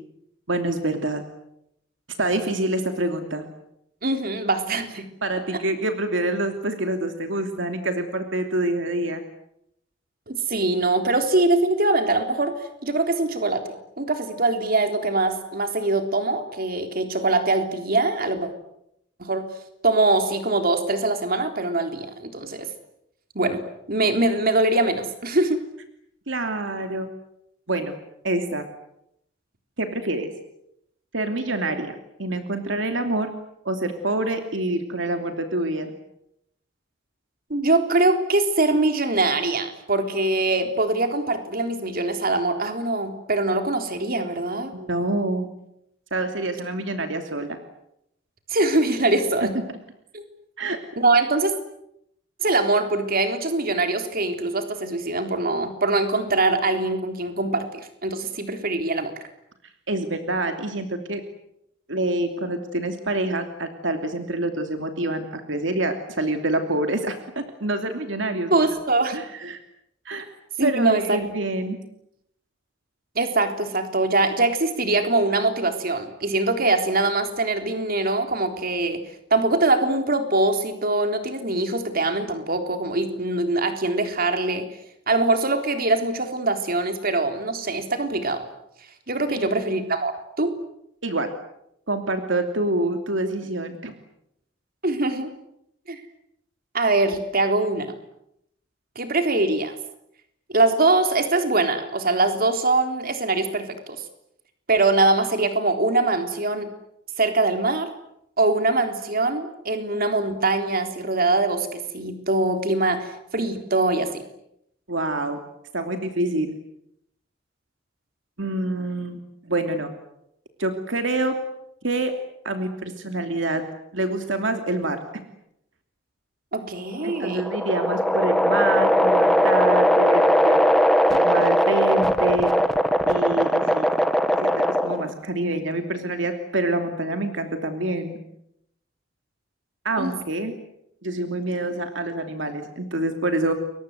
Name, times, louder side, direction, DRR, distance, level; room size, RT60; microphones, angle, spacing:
voice 1, 0.5-1.2 2.2-3.5 5.2-9.2 26.3-27.1 27.7-27.9 28.2-28.6 29.8-30.3 31.1-33.3 33.6-35.9 44.7-45.5 46.1-47.6 49.4-49.5 50.6-50.8 59.9-61.2 61.9-68.5 69.1-69.6 70.0-70.3 70.6-71.8 89.3-89.6 91.0-91.3 91.9-93.9 114.9-115.4 115.7-116.5 118.4-119.9 120.6-121.3 121.8-122.1 122.4-123.6 123.9-125.0 127.0-130.6 131.1-132.5 133.1-133.9 134.3-138.2 139.8-140.5 141.0-143.5, right 2 dB, 75° right, 6 dB, 2.8 m, -26 dB
voice 2, 4.0-5.0 10.3-12.6 12.8-13.6 14.0-18.5 19.2-19.5 19.8-22.7 23.4-23.6 23.9-25.6 37.5-44.7 48.5-49.5 50.1-50.2 51.0-51.5 52.4-57.7 58.0-59.1 68.5-69.2 70.6-71.2 73.2-79.0 79.3-84.6 85.1-88.5 89.1-90.6 94.8-95.3 95.9-96.0 96.7-98.0 99.0-99.8 100.5-104.0 104.7-106.7 107.2-107.9 108.4-114.2 126.5-127.4 140.0-140.1, right 2 dB, 50° right, 6 dB, 3.7 m, -22 dB
sound 1, 126.9-135.2, equal, ahead, 1.4 m, -19 dB
30.0 x 23.0 x 8.1 m, 0.78 s
head